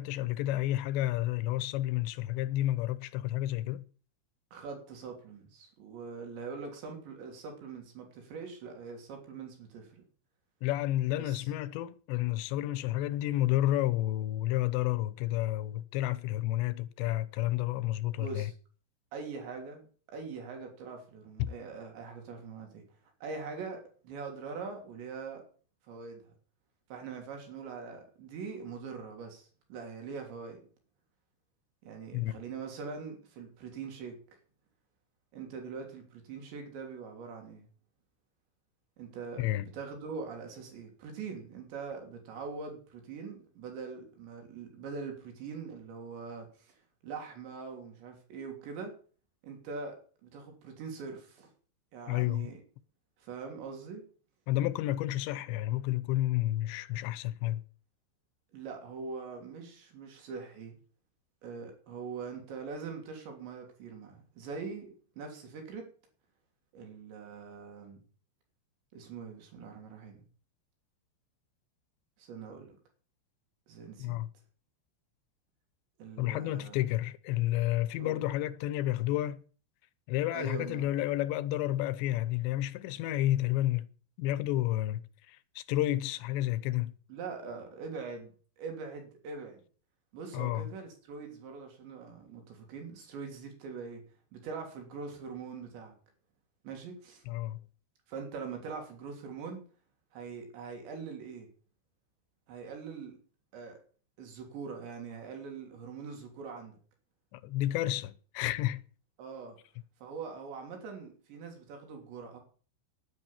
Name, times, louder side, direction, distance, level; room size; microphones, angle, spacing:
voice 1, 0.0-3.8 10.6-18.5 32.1-32.4 39.4-39.7 52.1-52.5 54.5-57.6 74.0-74.3 76.2-79.4 80.1-83.9 84.2-86.9 90.3-90.7 97.3-97.6 107.3-108.8, left 15 dB, 80° left, 2.9 m, -31 dB
voice 2, 4.5-10.0 11.2-11.5 18.2-18.6 19.1-22.9 23.2-25.4 25.9-26.3 26.9-30.6 31.8-34.2 35.3-37.7 39.0-46.7 47.0-48.9 49.4-50.0 50.2-51.5 51.9-52.6 53.2-54.1 58.5-60.8 61.4-65.9 66.7-68.0 68.9-70.3 72.2-72.8 73.7-74.2 76.0-76.9 78.0-78.3 80.3-81.0 87.1-89.6 90.1-94.0 94.3-95.9 96.6-97.2 98.1-99.6 100.1-101.5 102.5-103.2 103.5-103.8 104.2-106.8 109.2-109.6 110.0-112.4, right 5 dB, 70° right, 5.3 m, -43 dB
11.0 x 10.5 x 7.3 m
omnidirectional pair, 5.3 m